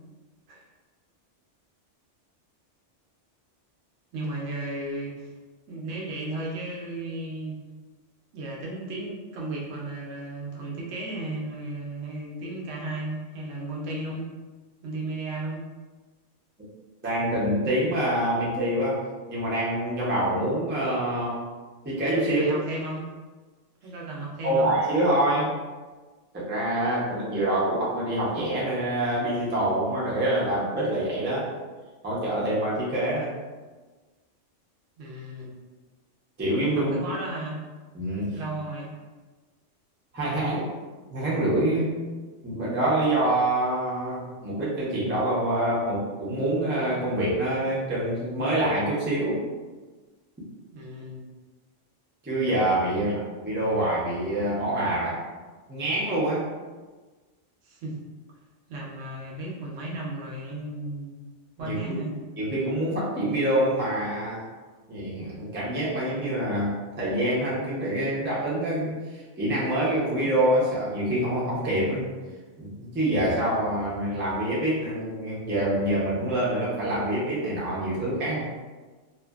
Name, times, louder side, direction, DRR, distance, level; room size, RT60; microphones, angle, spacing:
voice 1, 4.1-5.3 5.7-7.6 8.3-14.3 14.8-15.6 22.2-23.0 23.8-24.7 35.0-35.6 36.7-37.6 38.3-38.9 50.7-51.3 52.9-53.0 57.6-58.0 58.7-61.2 61.6-62.2, right 2 dB, 85° right, -2 dB, 1.0 m, -34 dB
voice 2, 17.0-19.0 19.3-21.4 21.8-22.5 24.4-25.5 26.3-31.5 32.0-33.3 36.4-36.9 37.9-38.4 40.1-40.7 41.1-41.9 42.4-49.4 52.2-53.1 53.4-55.2 55.7-56.4 61.6-62.0 62.4-64.4 64.9-72.1 72.6-78.4, right 1 dB, 15° right, -7 dB, 0.4 m, -26 dB
2.5 x 2.5 x 2.3 m, 1.3 s
omnidirectional pair, 1.2 m